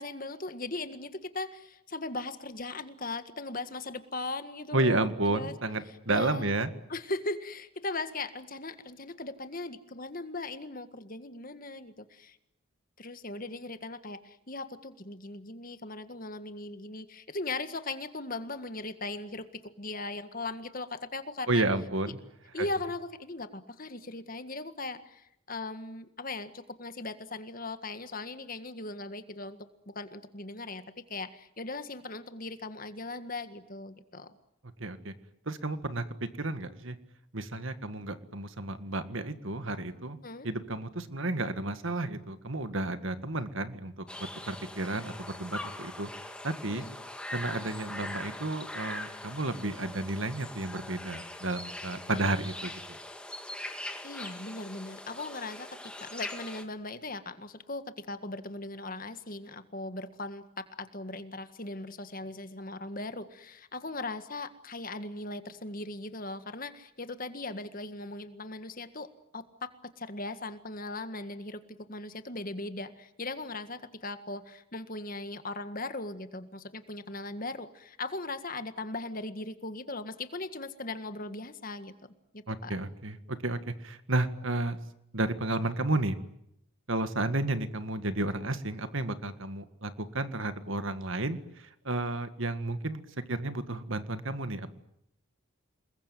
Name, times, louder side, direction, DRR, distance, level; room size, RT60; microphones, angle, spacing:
voice 1, 0.0-5.5 5.9-6.5 6.9-12.4 13.0-21.7 22.0-22.1 22.5-29.6 29.9-30.8 31.1-34.3 40.2-40.5 46.7-46.9 54.0-55.7 56.0-81.9 82.3-82.8, left 2 dB, 40° left, 10 dB, 1.8 m, -39 dB
voice 2, 4.7-6.7 21.5-22.2 34.8-35.1 35.5-36.0 36.4-37.0 37.3-40.2 40.4-43.9 44.5-46.1 46.4-46.8 47.3-52.7 82.5-84.8 85.1-86.2 86.9-91.4 91.9-93.0 93.3-94.7, right 2 dB, 60° right, 10 dB, 1.9 m, -32 dB
sound 1, 44.1-56.6, left 1 dB, 5° left, 2.0 m, -42 dB
28.5 x 21.0 x 9.3 m, 0.78 s
head